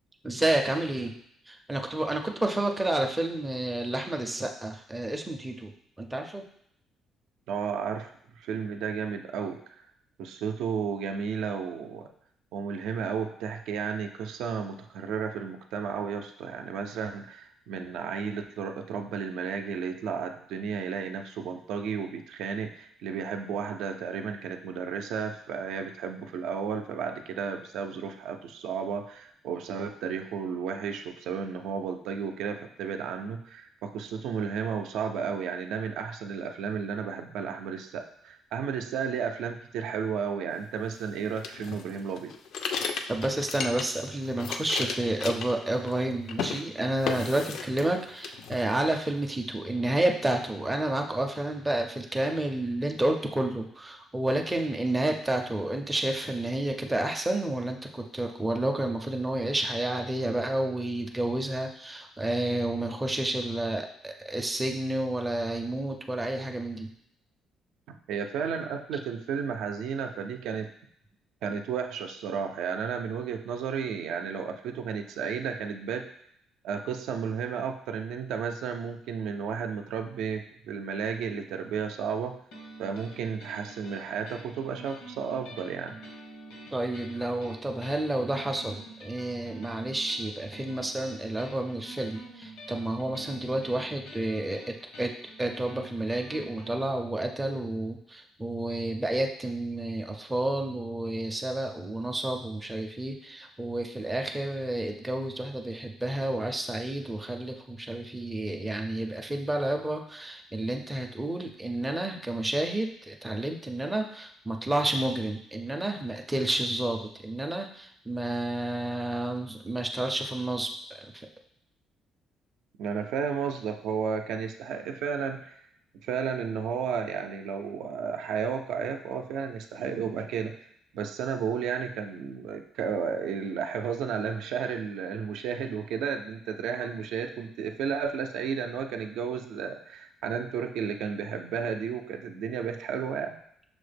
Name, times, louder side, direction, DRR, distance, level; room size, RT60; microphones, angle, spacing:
voice 1, 0.2-1.1 1.5-5.7 6.0-6.4 43.1-66.9 86.7-95.1 95.4-120.7 121.1-121.3, right 1 dB, 10° right, 3 dB, 0.4 m, -30 dB
voice 2, 7.5-8.1 8.4-9.6 10.2-12.1 12.5-42.3 67.9-70.7 71.4-76.1 76.6-82.4 82.8-85.9 122.8-125.5 126.0-130.5 130.9-143.4, right 6 dB, 80° right, 5 dB, 0.4 m, -33 dB
sound 1, 41.4-44.1 44.3-46.0 46.3-46.6 47.0-47.9 48.2-49.0, left 6 dB, 60° left, 0.3 m, -34 dB
sound 2, 82.5-96.8, equal, 85° left, 1.0 m, -47 dB
6.2 x 2.1 x 3.3 m, 0.69 s
cardioid pair, 150°, 0 cm